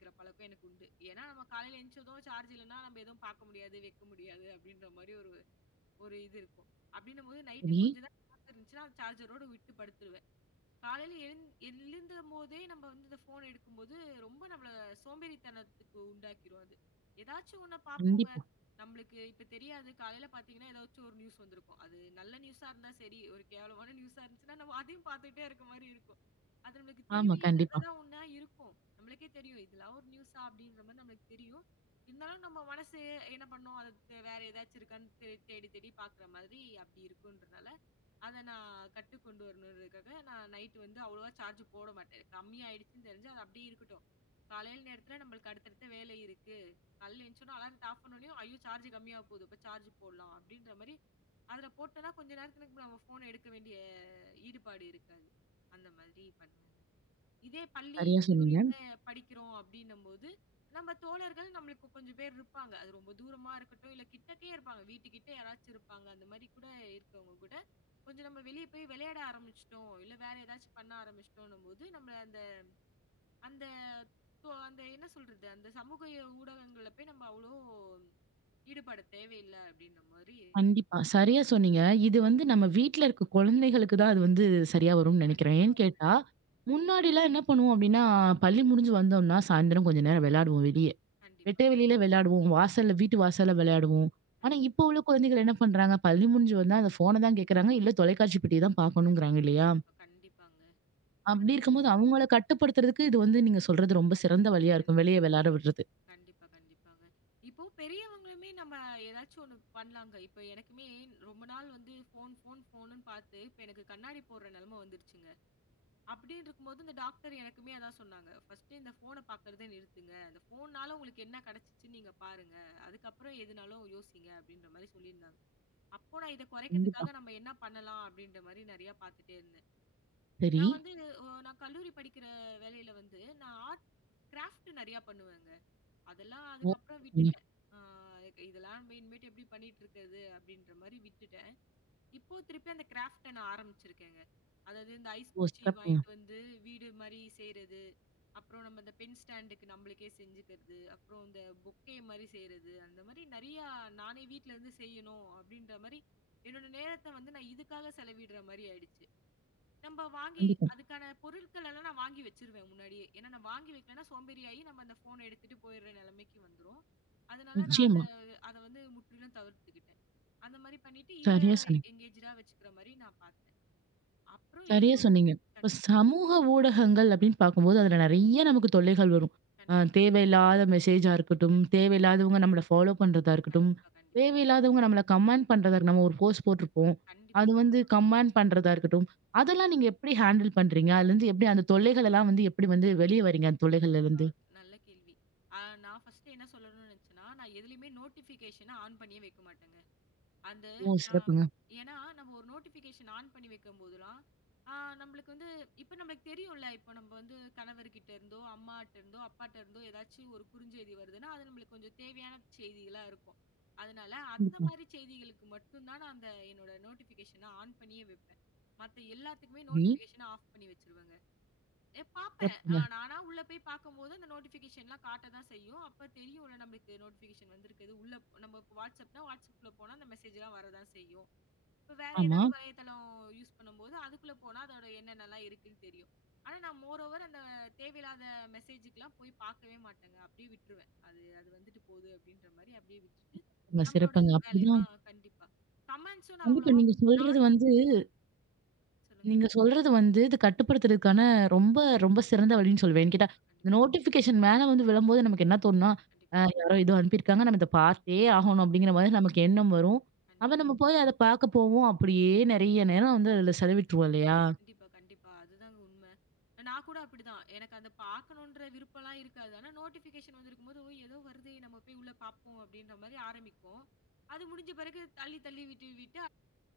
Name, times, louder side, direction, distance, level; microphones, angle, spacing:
voice 1, 0.0-5.4 6.0-6.5 6.9-8.1 8.5-10.2 10.8-16.8 17.2-18.4 18.8-26.0 26.6-31.6 32.1-37.8 38.2-44.0 44.5-51.0 51.5-55.3 55.7-56.9 57.4-60.4 60.7-67.7 68.1-72.8 73.4-74.1 74.4-78.2 78.7-80.6 81.3-81.4 85.3-86.1 91.2-91.5 94.4-94.7 100.0-100.8 101.3-101.7 104.1-104.2 104.8-105.0 106.1-107.1 107.4-115.4 116.1-125.4 125.9-129.6 130.5-133.8 134.3-135.6 136.1-137.4 137.7-141.6 142.1-144.3 144.7-147.9 148.3-156.0 156.4-158.9 159.8-166.8 167.3-169.8 170.4-173.3 174.3-175.2 175.6-175.8 179.6-179.8 183.5-183.6 183.9-184.2 187.1-187.4 194.1-195.1 195.5-199.8 200.4-201.4 201.7-204.2 204.7-213.2 213.8-218.2 218.8-221.2 221.9-231.3 231.9-236.1 236.4-243.4 243.8-245.5 245.9-246.9 247.2-247.4 249.1-249.3 253.5-253.6 256.1-256.3 260.3-260.8 263.9-264.0 264.6-266.2 266.6-273.9 274.3-276.3, left 4 dB, 70° left, 3.8 m, -50 dB
voice 2, 7.6-7.9 18.0-18.2 27.1-27.7 58.0-58.7 80.5-86.2 86.7-90.9 91.5-94.1 94.4-99.8 101.3-105.7 126.7-126.9 130.4-130.7 136.6-136.7 137.1-137.3 145.4-145.5 145.9-146.0 160.4-160.5 167.6-168.1 171.2-171.8 174.7-175.4 175.6-179.3 179.7-183.8 184.1-187.0 187.3-189.1 189.3-194.3 200.8-201.5 214.4-214.7 219.7-220.0 222.7-222.8 232.2-232.5 243.7-244.9 246.5-248.1 249.2-253.3 253.6-256.0 256.3-260.0 260.4-264.6, right 6 dB, 50° right, 0.3 m, -24 dB
head